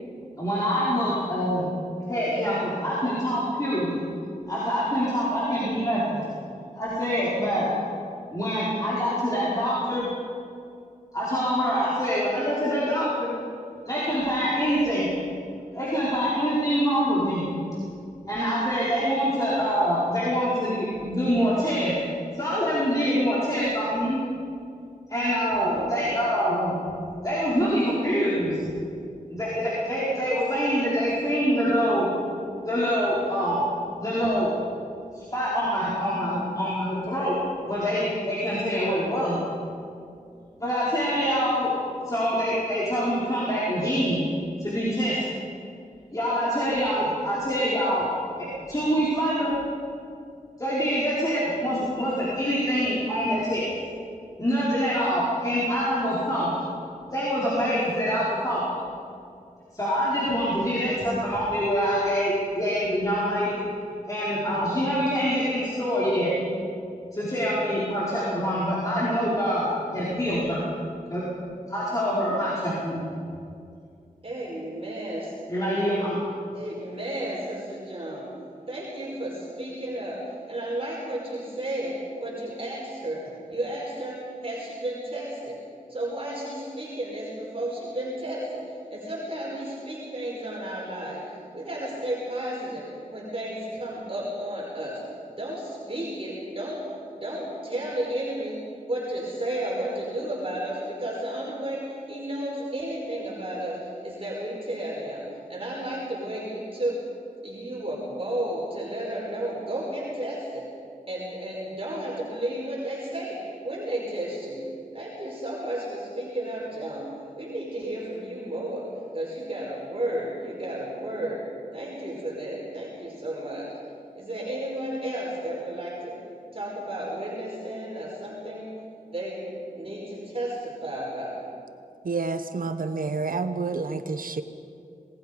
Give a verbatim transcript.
And when I was uh had cancer, I couldn't talk. Period. I said I couldn't talk. I couldn't do nothing. I said, but when I got to that doctor, I told her, I said, when I got to that doctor, they couldn't find anything. They couldn't find anything wrong with me. And I said they wanted to uh they wanted to get, do more tests. So I went and did more tests on me. And uh they uh they was really confused. They they they, they were saying that they seen the little the little um the little spot on my on my on my throat, but they they couldn't tell what it was. But I tell y'all, so they they told me to come back again to be tested. Y'all, I tell y'all, I tell y'all, two weeks later, they did that test. Wasn't wasn't anything on that test, nothing at all, and I was talking. They was amazed that I was talking. So I just wanted to give that testimony what I gave gave the young lady, and uh, she haven't came in the store yet to tell me her testimony, but I know God has healed her because I told her my testimony. Amen. And I hear my Amen, Sister John. Thank you for speaking up. And I like what you said, what you asked her. You asked her, has she been tested? So why she's speaking is before she been tested. And sometimes we speak things on our lives. We got to stay positive when things come up on us. Don't speak it. Don't don't tell the enemy what to say or what to do about us, because the only way he knows anything about us is that we tell him. And I like the way you took, you were bold to let her know, go get tested. And and don't have to believe what they say when they test you. Thank you so much for speaking up, John. We need to hear from you more because you got a word. You got a word. Thank you for that. Thank you so much. Is there anyone else that would like to talk about witnessing or something they need to testify about? Yes, Mother Mary, I would like to share.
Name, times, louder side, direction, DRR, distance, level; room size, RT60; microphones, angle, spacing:
voice 1, 0.0-1.7 2.1-3.9 4.5-6.2 6.7-7.7 8.3-10.1 11.1-13.3 13.9-15.1 15.7-17.5 18.3-21.9 22.3-24.2 25.1-26.8 27.2-28.6 29.3-32.1 32.6-33.6 34.0-34.5 35.1-37.3 37.7-39.4 40.6-41.7 42.0-44.3 44.6-45.2 46.1-48.1 48.4-49.5 50.6-53.6 54.4-56.5 57.1-58.6 59.7-63.6 64.1-66.3 67.1-70.6 71.1-71.2 71.7-73.1 75.5-76.3, equal, 25° left, -9 dB, 5.0 m, -25 dB
voice 2, 74.2-75.3 76.5-78.3 78.7-80.2 80.5-83.2 83.5-84.2 84.4-85.6 85.9-91.2 91.5-95.0 95.3-96.8 97.2-98.6 98.9-105.2 105.5-107.0 107.4-110.6 111.1-114.6 114.9-117.1 117.3-118.9 119.1-121.4 121.7-123.7 124.1-126.2 126.5-128.7 129.1-129.5 129.7-131.4, right 1 dB, 40° right, -5 dB, 5.1 m, -32 dB
voice 3, 132.0-134.4, right 4 dB, 85° right, 10 dB, 1.0 m, -29 dB
27.0 x 19.0 x 5.3 m, 2.4 s
wide cardioid pair, 85°, 14 cm